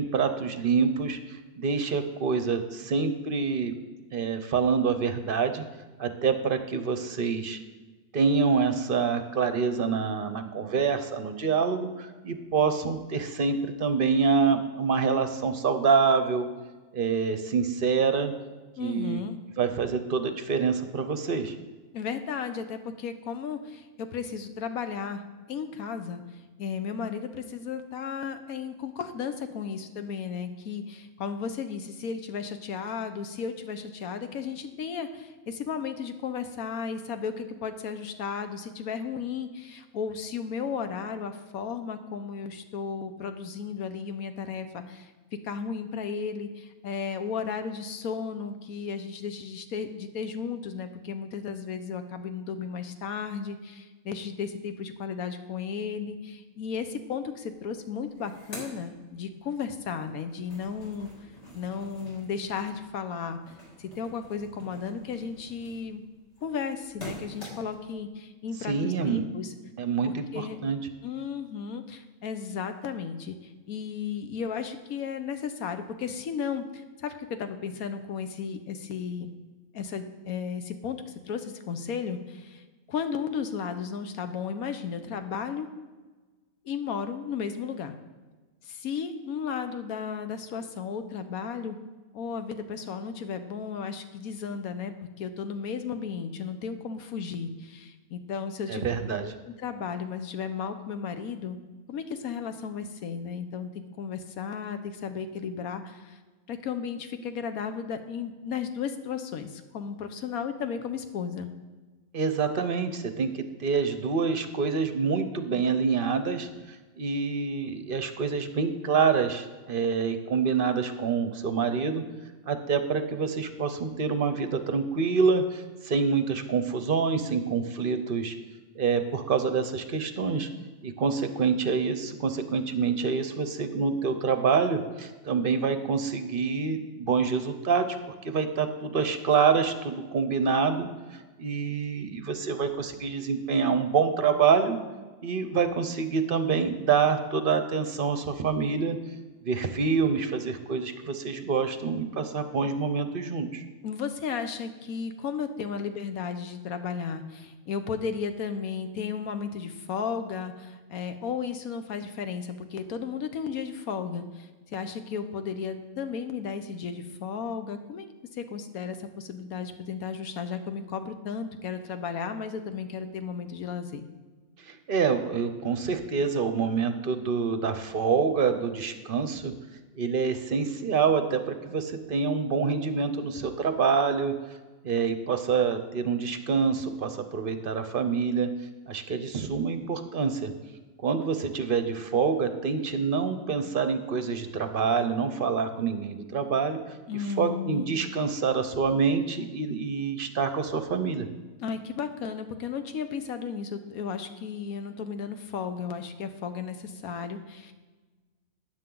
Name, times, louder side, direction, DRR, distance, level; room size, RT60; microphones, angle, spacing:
voice 1, 0.0-5.6 6.0-7.6 8.1-16.5 16.9-18.3 18.8-19.2 19.6-21.6 68.7-69.3 69.8-70.8 98.7-99.3 112.1-122.0 122.5-128.3 128.8-130.5 130.8-138.0 138.2-144.8 145.2-149.0 149.4-153.6 174.6-179.5 179.9-184.3 184.8-188.5 188.9-190.5 191.0-196.8 197.4-201.3, right 5 dB, 50° right, 9 dB, 0.7 m, -26 dB
voice 2, 18.8-19.4 21.9-25.2 25.5-45.1 45.4-61.1 61.5-63.4 63.8-66.0 66.4-69.5 70.0-70.6 71.0-73.3 73.7-79.3 79.7-82.6 82.9-85.7 86.6-88.0 88.6-91.8 92.1-98.9 99.2-101.6 101.9-103.7 104.0-106.2 106.5-111.5 153.8-168.1 168.3-174.1 197.1-197.9 201.6-207.7, left 6 dB, 90° left, 9 dB, 1.3 m, -34 dB
sound 1, 57.5-57.6 57.9-59.6 60.0-67.9, right 1 dB, 50° left, 2.4 m, -47 dB
12.5 x 9.0 x 3.8 m, 1.3 s
omnidirectional pair, 1.5 m